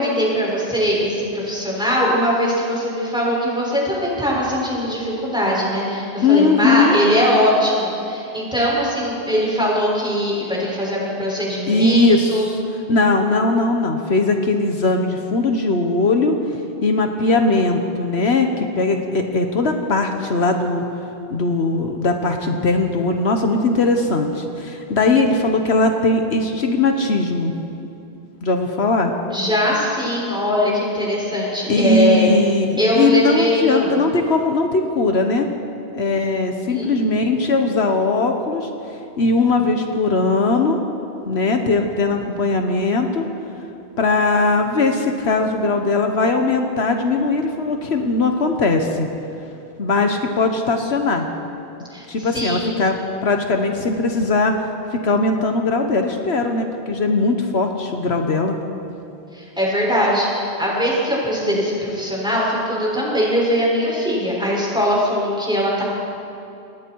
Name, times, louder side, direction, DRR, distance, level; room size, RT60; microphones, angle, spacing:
voice 1, 0.0-12.4 29.3-32.3 32.8-33.9 36.7-36.9 51.9-52.8 59.3-65.8, equal, 5° right, -5 dB, 6.4 m, -21 dB
voice 2, 6.2-7.0 11.7-12.6 12.9-16.3 16.8-20.9 21.3-27.5 28.4-29.2 31.7-35.5 35.9-38.7 39.2-40.8 41.3-43.3 44.0-49.1 49.8-51.3 52.1-54.5 54.9-58.5, left 3 dB, 70° left, 4 dB, 1.5 m, -19 dB
28.5 x 20.0 x 4.7 m, 2.8 s
omnidirectional pair, 1.1 m